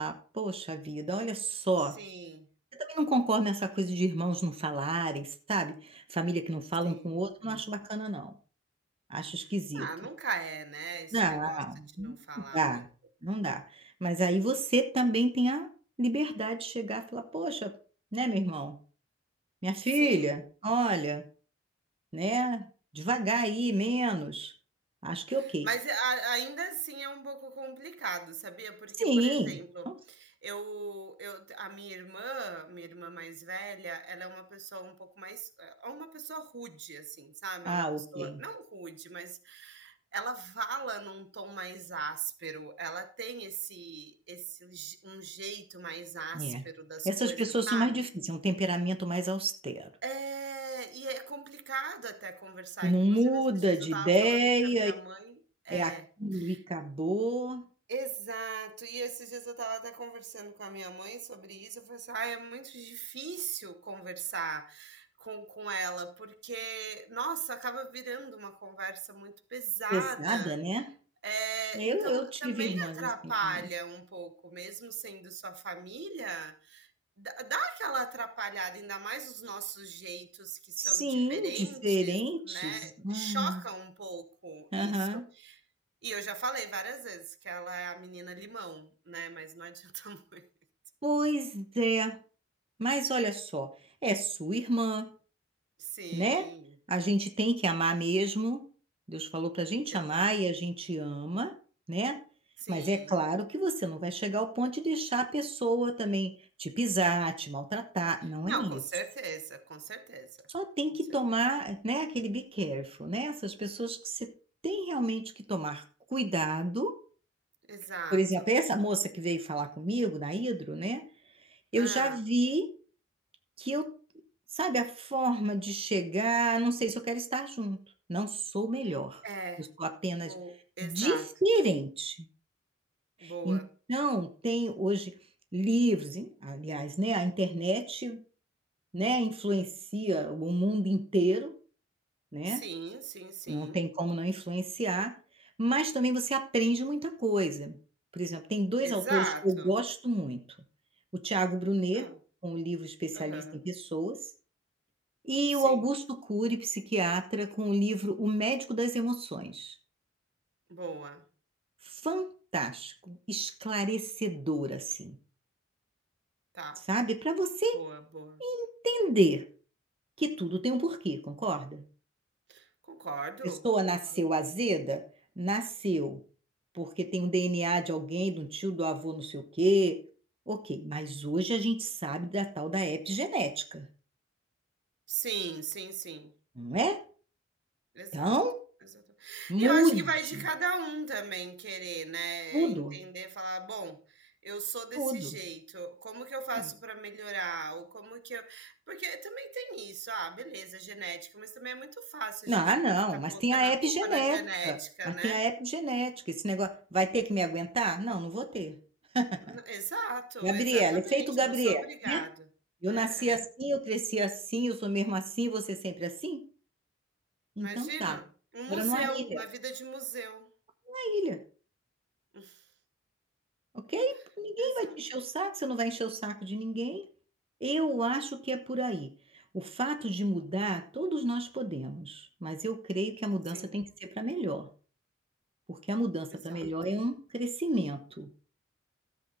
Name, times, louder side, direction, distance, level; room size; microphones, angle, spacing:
voice 1, 0.0-2.0 2.7-8.3 9.1-9.9 11.1-12.2 12.5-12.9 13.2-15.7 16.0-17.7 18.1-18.8 19.6-21.2 22.1-22.7 22.9-24.5 25.0-25.7 29.0-29.6 29.9-30.0 37.7-38.4 46.3-46.6 47.0-49.9 52.8-54.9 55.7-57.6 69.9-70.9 71.8-73.1 80.8-83.6 84.7-85.2 91.0-92.2 92.8-93.7 94.0-95.1 96.1-96.5 96.9-98.6 99.1-101.5 101.9-102.2 102.7-106.3 106.6-108.8 110.5-114.3 114.6-115.8 116.1-116.9 118.1-121.0 121.7-122.7 123.6-123.9 124.5-127.8 128.1-129.2 129.6-130.3 130.8-132.3 133.2-133.6 133.9-135.1 135.5-138.2 138.9-141.5 142.3-142.6 143.5-145.1 145.6-147.8 148.1-150.4 151.1-152.1 152.4-154.2 155.2-159.7 162.0-165.2 166.9-167.8 168.4-169.4 170.2-171.8 173.4-175.0 175.4-176.2 176.7-180.0 180.5-183.9 186.6-187.0 188.1-188.6 189.5-190.0 192.5-193.0 195.0-195.3 196.5-196.6 202.5-204.8 205.0-208.8 209.1-209.6 210.4-212.2 212.8-216.4 217.6-218.2 218.7-219.4 220.9-221.4 223.7-227.1 227.6-229.1 229.5-234.7 235.7-238.3, right 2 dB, 30° right, 1.1 m, -30 dB
voice 2, 2.0-2.5 6.8-7.1 9.7-11.6 12.0-12.8 20.0-20.4 25.4-47.4 47.7-47.9 50.0-55.4 55.6-56.0 56.3-56.6 57.9-70.5 71.2-76.9 77.2-82.2 82.5-85.6 86.0-90.5 92.9-93.1 95.8-96.7 99.9-100.3 102.6-103.1 108.5-110.5 117.7-118.5 121.8-122.2 128.8-128.9 129.2-129.7 130.2-131.3 133.2-133.7 142.5-143.8 148.8-149.7 151.9-152.2 153.1-153.6 155.6-155.8 160.7-161.2 166.5-166.8 167.7-168.4 172.5-173.6 174.0-174.2 185.1-186.3 187.9-188.4 188.9-202.6 203.3-205.4 209.4-212.5 212.9-213.3 217.6-218.3 218.5-220.5 222.3-222.6 224.6-224.9 233.5-233.7 236.3-236.6, right 5 dB, 65° right, 1.1 m, -38 dB
13.5 x 7.9 x 4.0 m
head